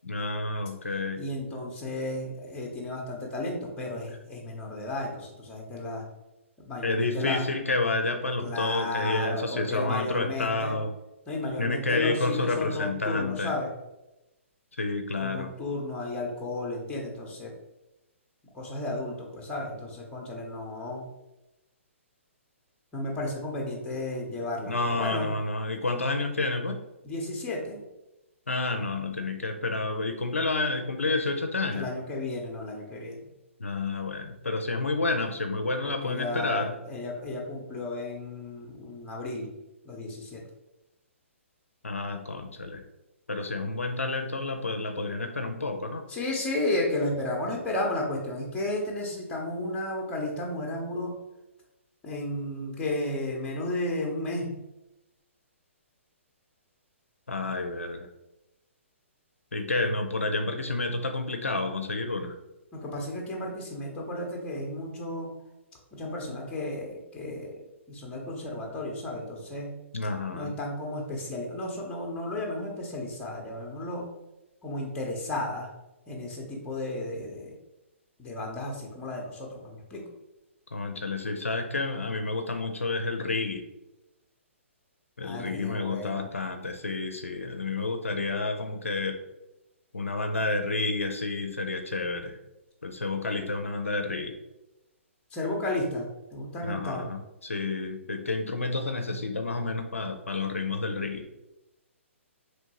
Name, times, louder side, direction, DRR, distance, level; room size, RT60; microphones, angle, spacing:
voice 1, 0.0-1.2 6.8-10.9 11.6-13.5 14.8-15.5 24.6-26.8 28.5-31.9 33.6-36.7 41.8-42.8 43.3-46.0 57.3-58.1 59.5-62.3 69.9-70.5 80.7-83.6 85.2-89.2 89.9-92.4 92.8-94.3 96.6-101.2, left 3 dB, 75° left, 5 dB, 0.4 m, -30 dB
voice 2, 1.2-6.0 6.6-7.4 8.4-10.7 11.3-13.7 15.2-17.5 18.5-21.0 22.9-25.3 27.0-27.8 31.7-33.2 35.8-39.5 39.8-40.4 46.1-51.1 52.0-54.5 62.7-65.3 65.9-67.6 67.9-69.7 70.3-74.1 74.6-75.7 76.1-77.5 78.2-80.0 85.2-86.3 95.3-97.1, left 2 dB, 15° left, -1 dB, 0.8 m, -33 dB
4.4 x 3.1 x 2.9 m, 0.96 s
figure-of-eight pair, 125°, 7 cm